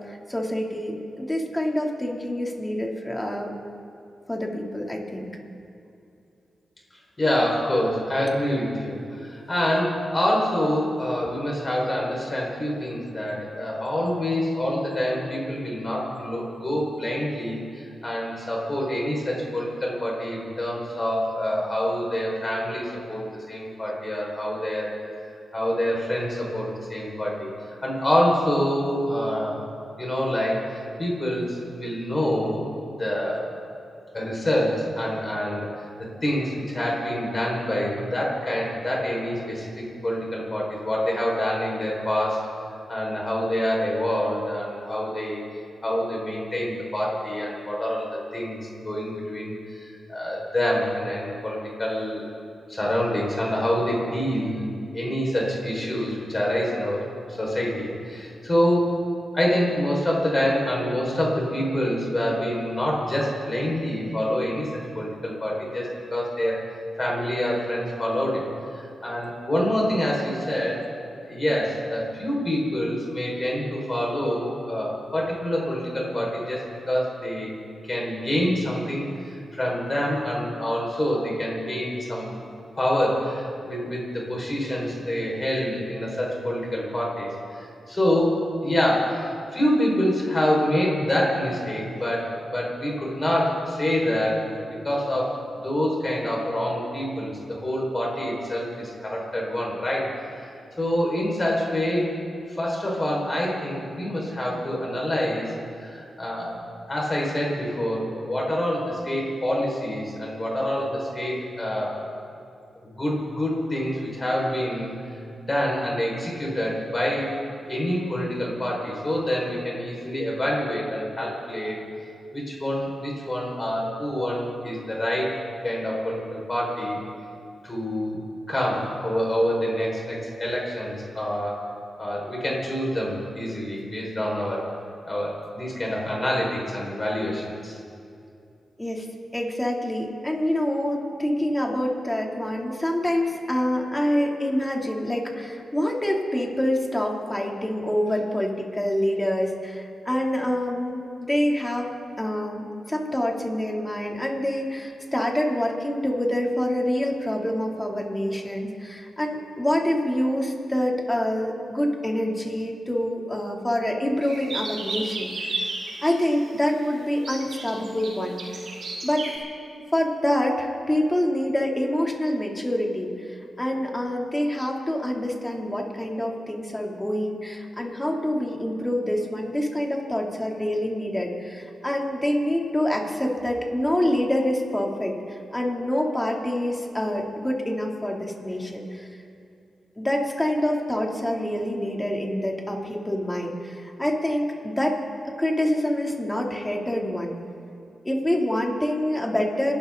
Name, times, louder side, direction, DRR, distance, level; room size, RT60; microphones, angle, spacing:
voice 1, 0.0-3.5 4.3-5.3 138.8-151.9 152.2-165.7 166.0-168.6 169.0-169.3 169.9-189.1 190.0-195.0 195.4-197.4 198.0-199.7, left 1 dB, 15° left, 0 dB, 3.1 m, -26 dB
voice 2, 7.2-24.9 25.5-27.5 27.8-29.7 30.0-33.5 34.1-35.9 36.2-42.5 42.9-45.4 45.8-48.1 48.3-48.6 48.8-52.3 52.7-54.7 54.9-57.1 57.4-59.0 59.3-64.7 65.0-66.6 67.0-68.4 68.7-70.8 71.2-77.5 77.8-82.4 82.8-95.4 95.6-102.1 102.5-112.1 112.8-115.0 115.3-117.3 117.6-121.8 122.3-125.4 125.6-127.0 127.6-128.2 128.5-131.6 132.0-134.6 135.1-137.8, equal, 30° left, -2 dB, 5.4 m, -26 dB
sound 1, 164.2-166.4 167.1-169.4, right 3 dB, 75° right, 3.8 m, -33 dB
28.0 x 13.0 x 4.0 m, 2.6 s
cardioid pair, 65°, 0 cm